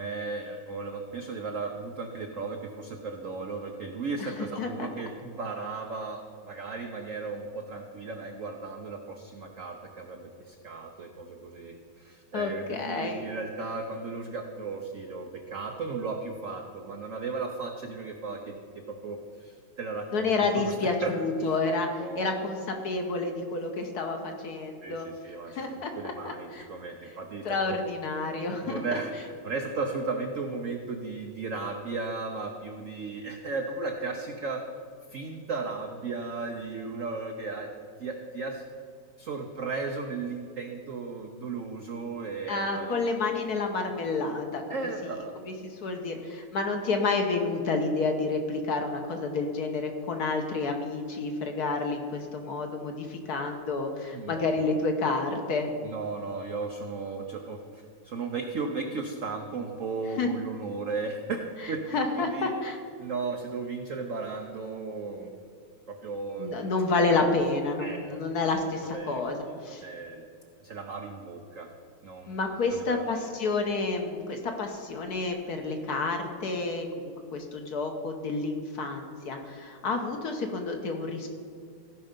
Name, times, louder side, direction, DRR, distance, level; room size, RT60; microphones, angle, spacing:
voice 1, 0.0-20.7 21.0-21.5 22.0-22.7 24.8-27.8 28.6-34.6 35.1-37.7 38.0-38.6 39.2-43.5 44.7-45.4 54.1-54.6 55.8-62.5 63.0-65.3 65.9-66.6 67.8-68.2 68.6-69.2 69.6-70.2 70.6-71.7 72.0-72.4 72.7-73.3, right 4 dB, 70° right, 3 dB, 0.7 m, -35 dB
voice 2, 4.2-4.9 12.3-13.2 20.1-25.1 25.5-26.7 27.4-28.8 42.5-45.1 45.4-55.7 60.2-60.3 61.9-62.8 66.4-69.4 69.6-69.8 72.3-81.3, left 3 dB, 60° left, 4 dB, 1.3 m, -29 dB
15.5 x 5.4 x 5.2 m, 2.2 s
omnidirectional pair, 2.2 m